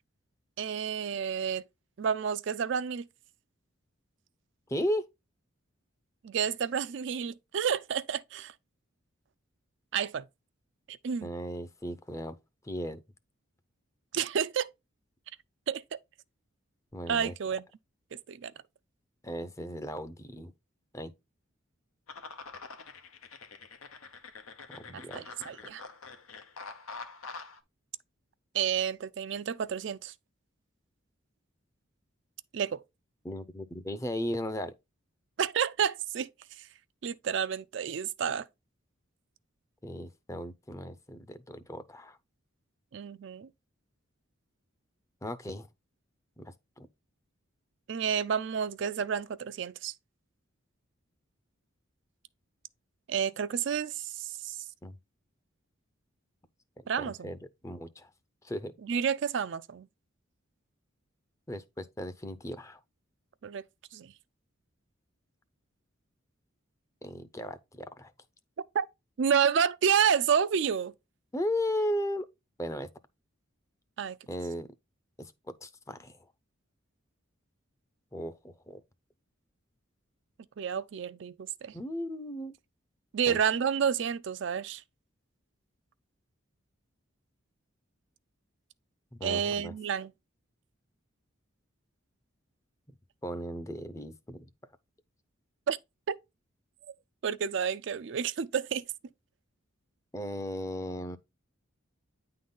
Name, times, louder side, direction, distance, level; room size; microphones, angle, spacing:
voice 1, 0.6-1.6 2.0-3.1 6.2-8.5 9.9-10.2 10.9-11.3 14.1-14.7 15.7-15.8 17.1-17.6 18.3-18.5 24.9-25.8 28.5-30.1 32.5-32.8 35.4-36.3 36.6-36.7 37.0-38.4 42.9-43.5 47.9-49.9 53.1-54.6 56.9-57.4 58.8-59.9 63.4-63.6 63.9-64.1 68.7-68.9 69.2-70.9 74.0-74.2 80.6-81.7 83.1-84.8 89.2-90.1 95.7-95.8 97.2-98.8, right 7 dB, 55° right, 0.4 m, -30 dB
voice 2, 4.7-5.0 11.2-12.3 12.6-13.0 16.9-17.3 19.2-20.5 20.9-21.1 24.7-25.2 33.2-34.7 39.8-42.2 45.2-45.7 46.4-46.9 54.8-55.0 57.0-57.4 57.6-58.1 58.4-58.7 61.5-62.8 67.0-68.1 71.3-72.3 72.6-72.9 74.3-74.7 75.2-75.3 75.6-76.1 78.1-78.8 81.7-82.6 83.3-83.4 89.1-89.7 93.2-94.5 100.1-101.2, equal, 15° left, 0.5 m, -36 dB
sound 1, 22.1-27.6, left 4 dB, 90° left, 1.0 m, -46 dB
9.3 x 3.8 x 3.8 m
head